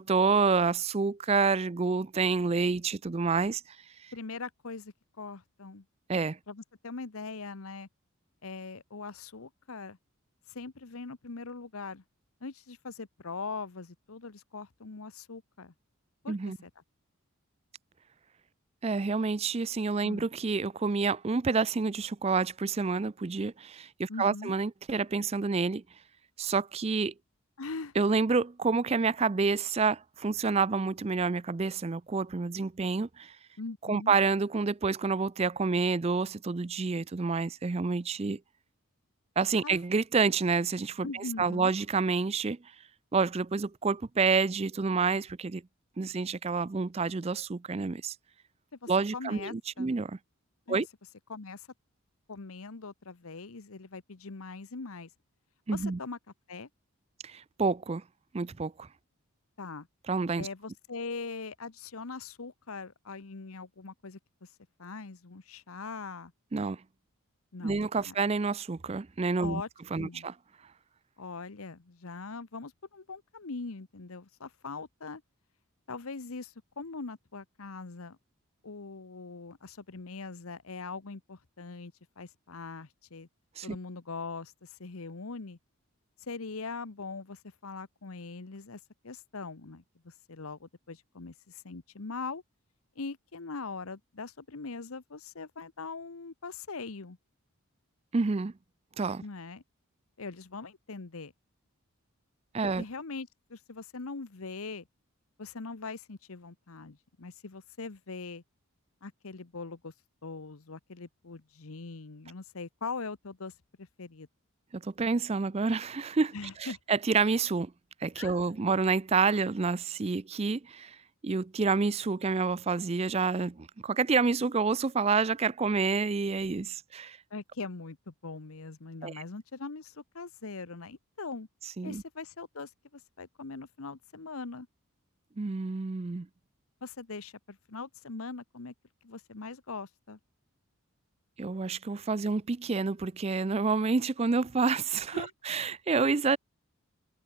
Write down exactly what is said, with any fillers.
Cortou açúcar, glúten, leite e tudo mais. Primeira coisa que cortam. É. Pra você ter uma ideia, né, eh, o açúcar sempre vem no primeiro lugar. Antes de fazer provas e tudo, eles cortam o açúcar. Por que Uhum. será? É, realmente, assim, eu Hum. lembro que eu comia um pedacinho de chocolate por semana, podia, e eu ficava a Uhum. semana inteira pensando nele. Só que eu lembro como que a minha cabeça funcionava muito melhor, minha cabeça, meu corpo, meu desempenho, Uhum. comparando com depois quando eu voltei a comer doce todo dia e tudo mais. É realmente assim, é Ai gritante, né, se a gente for pensar Uhum. logicamente. Lógico, depois o corpo pede e tudo mais, porque ele sente aquela vontade do açúcar, né, mas Se você logicamente é começa melhor. é, Oi? se você começa comendo outra vez, ele vai pedir mais e mais. Você Uhum. toma café? Pouco, muito pouco. Tá. Pra não dar Eh, insônia. você adiciona açúcar a em alguma coisa que você faz, um chá? Não. Nem Não, no tá. café, nem no açúcar, nem no no Ótimo. chá. Olha, já vamos por um bom caminho, entendeu. Só falta talvez isso, como na tua casa o a sobremesa é algo importante, faz parte, Sim. todo mundo gosta, se reúne, seria bom você falar com eles essa questão, né, que você logo depois de comer se sente mal, e que na hora da sobremesa você vai dar um passeio. Uhum. Tá. Né. Eles vão entender. Porque É. realmente, se você não vê, você não vai sentir vontade, mas se você vê aquele bolo gostoso, aquele pudim, eu não sei, qual é o teu doce preferido? Eu tô pensando agora. É tiramisu. É que eu moro na Itália, eu nasci aqui, e o tiramisu que a minha avó fazia já qualquer tiramisu que eu ouço falar, eu já quero comer e é isso. É que é muito bom mesmo, ainda É. mais um tiramisu caseiro, né. Então, Sim. esse vai ser o doce que você vai comer no final de semana. Hum. Você deixa para o final de semana comer aquilo que você mais gosta. Eu acho que eu vou fazer um pequeno, porque normalmente quando eu faço, eu exa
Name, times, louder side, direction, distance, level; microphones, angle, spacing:
voice 1, 0.0-3.6 4.0-4.1 6.1-6.4 16.3-16.6 18.8-25.8 26.4-27.1 28.0-33.4 33.8-38.4 39.4-42.6 43.1-45.6 46.0-48.1 48.9-50.2 50.7-50.9 55.7-56.0 57.2-58.0 58.3-58.9 60.1-60.5 66.5-66.8 67.6-69.6 69.9-70.3 83.6-83.7 98.1-98.5 99.0-99.2 102.5-102.8 114.7-116.3 116.6-117.7 118.0-121.0 121.2-127.2 129.0-129.2 131.8-132.0 135.4-136.3 141.4-146.4, right 4 dB, 25° right, 0.4 m, -28 dB
voice 2, 4.1-5.8 6.5-7.9 8.4-10.0 10.5-12.0 12.4-15.7 16.2-16.7 20.0-20.3 24.1-24.5 27.6-27.9 33.6-34.1 39.6-39.8 41.0-41.7 48.7-49.9 50.7-50.8 51.3-51.7 52.3-55.1 55.7-56.2 56.5-56.7 59.6-59.9 60.4-64.5 64.8-66.3 67.5-68.1 69.4-69.7 70.0-70.3 71.2-75.2 75.9-78.2 78.6-83.3 83.6-85.6 86.2-92.4 93.0-97.2 99.2-99.6 100.2-101.3 102.8-104.9 105.4-108.4 109.0-109.9 110.2-114.3 116.3-116.8 118.2-118.4 127.3-131.5 131.8-134.7 136.8-138.7 139.0-140.2 145.1-145.3, left 4 dB, 75° left, 1.0 m, -41 dB
head